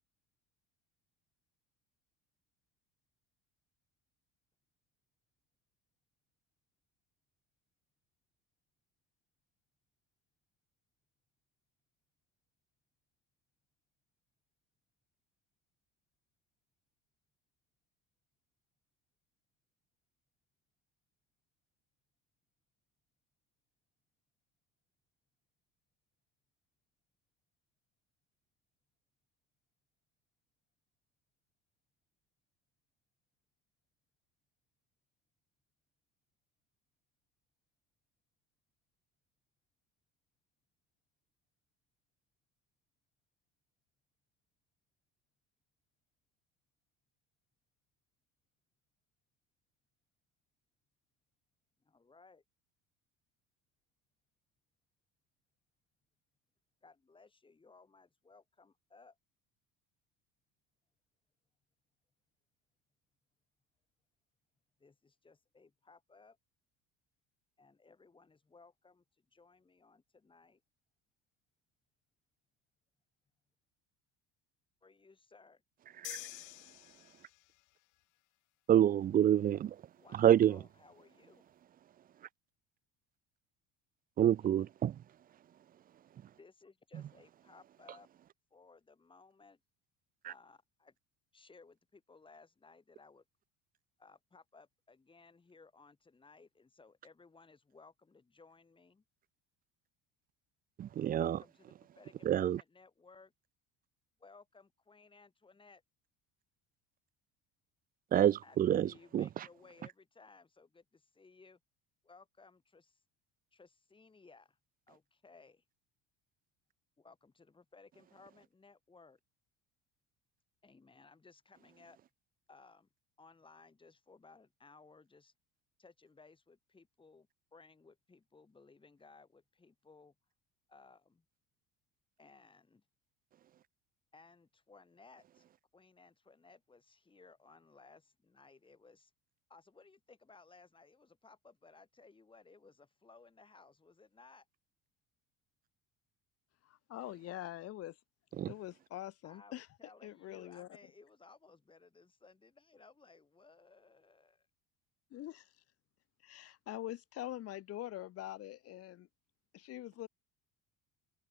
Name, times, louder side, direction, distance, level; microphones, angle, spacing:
voice 1, 51.8-52.4 56.8-59.2 64.8-66.4 67.6-70.6 74.8-75.6 79.9-81.4 84.4-84.5 86.3-88.1 88.5-89.6 90.3-90.9 91.3-93.2 94.0-99.0 101.1-103.3 104.2-105.8 108.4-111.6 112.0-113.0 113.5-114.6 114.9-115.6 117.0-119.2 120.6-122.0 122.5-122.9 123.2-125.3 125.8-130.1 130.7-131.2 132.2-132.8 134.1-135.5 135.7-139.1 139.5-144.5 149.2-154.5, left 4 dB, 15° left, 5.9 m, -61 dB
sound 1, 76.0-77.6, left 20 dB, 65° left, 3.4 m, -47 dB
voice 2, 78.7-79.8 80.2-80.6 84.2-84.9 90.2-90.3 100.8-101.4 102.2-102.6 108.1-109.5 148.4-148.5, right 11 dB, 30° right, 0.4 m, -28 dB
voice 3, 146.6-148.0 148.5-149.7 150.0-150.7 155.1-155.5 156.2-159.1 159.5-160.1, left 14 dB, 50° left, 1.6 m, -44 dB
cardioid pair, 140°, 32 cm